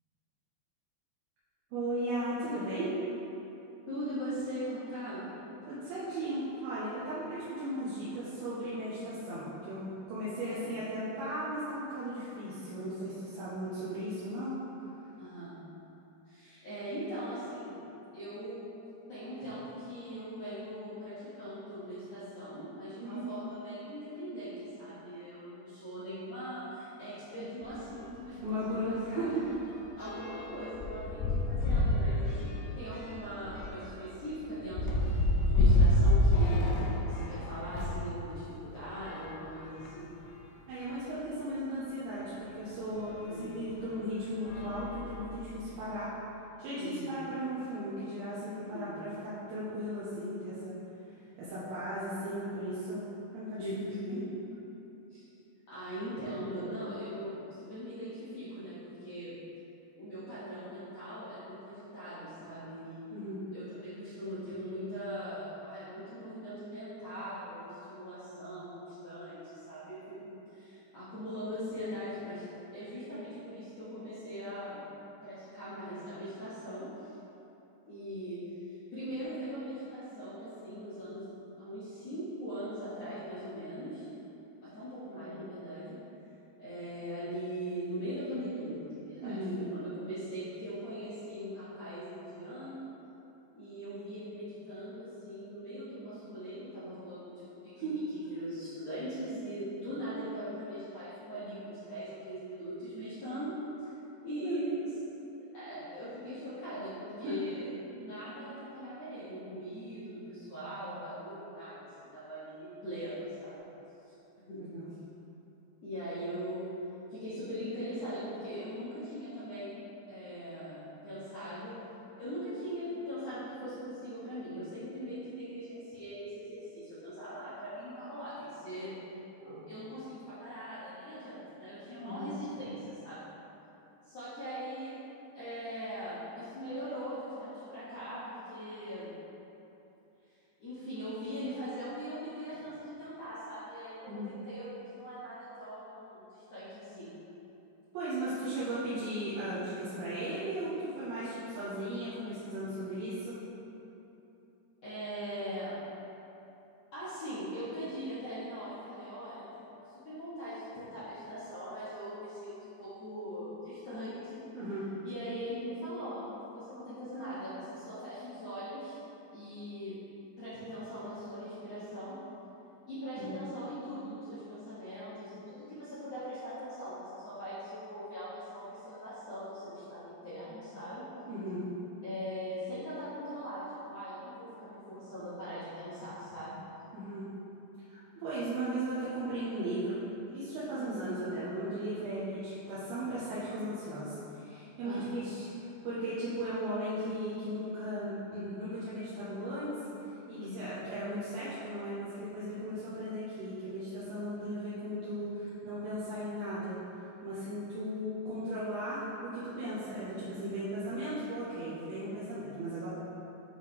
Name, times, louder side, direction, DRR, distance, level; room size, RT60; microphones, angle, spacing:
voice 1, 1.7-3.0 5.7-14.9 23.0-23.3 28.4-29.4 40.7-46.1 46.6-50.8 51.4-53.0 53.3-53.7 54.1-54.2 63.1-63.4 89.2-89.6 97.8-98.0 104.4-104.6 107.2-107.4 114.6-114.9 132.0-132.3 144.1-144.3 147.9-153.4 164.5-164.9 173.2-173.3 181.3-181.7 186.9-187.3 187.9-190.0 190.3-195.5 195.8-199.9 200.3-212.9, right 1 dB, 80° right, -11 dB, 3.3 m, -36 dB
voice 2, 3.9-5.3 10.4-10.6 15.2-15.6 16.2-17.7 18.1-18.7 19.1-29.3 30.0-35.0 35.4-40.1 43.3-43.5 46.8-47.1 48.7-48.9 53.6-54.4 55.1-55.2 55.7-59.3 60.0-72.4 72.7-74.8 75.2-77.1 77.8-84.1 84.6-86.0 86.6-92.9 93.5-103.9 104.2-104.9 105.5-113.7 114.4-114.7 115.8-116.8 117.1-121.7 122.2-128.9 129.4-133.3 134.0-135.0 135.3-139.1 140.6-147.2 154.8-155.7 156.9-164.4 165.0-168.9 169.3-170.0 170.4-172.2 172.8-181.0 182.0-186.6 190.7-191.1 194.8-195.3 200.3-200.7, equal, 70° left, -14 dB, 1.6 m, -41 dB
sound 1, 27.6-27.8 28.2-28.4 28.6-38.1 38.8-40.2 40.9-41.0 41.2-41.3 43.0-43.1 43.7-44.0 44.4-45.7, left 1 dB, 85° left, 3.1 m, -29 dB
10.0 x 4.3 x 3.3 m, 3.0 s
omnidirectional pair, 5.2 m